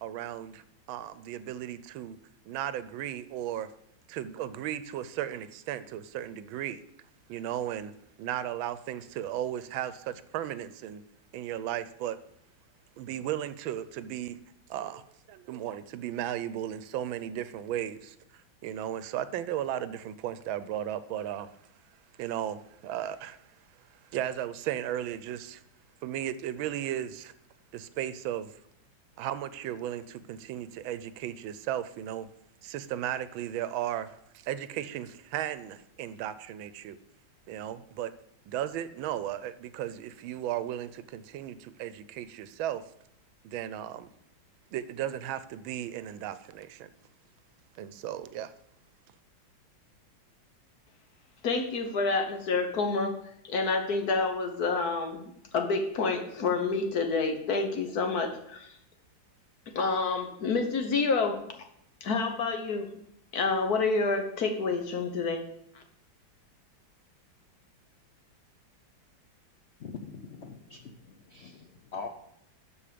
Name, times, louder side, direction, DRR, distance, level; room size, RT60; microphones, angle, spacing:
voice 1, 0.0-2.2 2.5-3.7 4.1-6.8 7.3-7.9 8.2-11.0 11.3-12.2 13.0-14.4 14.7-15.0 15.3-21.5 22.2-23.4 24.0-25.6 26.0-27.3 27.7-28.5 29.2-32.3 32.6-37.0 37.5-38.1 38.4-42.8 43.4-44.1 44.7-46.9 47.8-48.5, right 11 dB, 85° right, 14 dB, 1.4 m, -35 dB
voice 2, 51.4-53.1 53.4-58.7 59.7-61.4 62.0-63.0 63.3-65.4 65.7-65.8, left 4 dB, 55° left, 5 dB, 1.4 m, -28 dB
voice 3, 69.8-72.1, left 5 dB, 85° left, 4 dB, 0.5 m, -43 dB
12.5 x 5.1 x 5.1 m, 0.75 s
omnidirectional pair, 2.1 m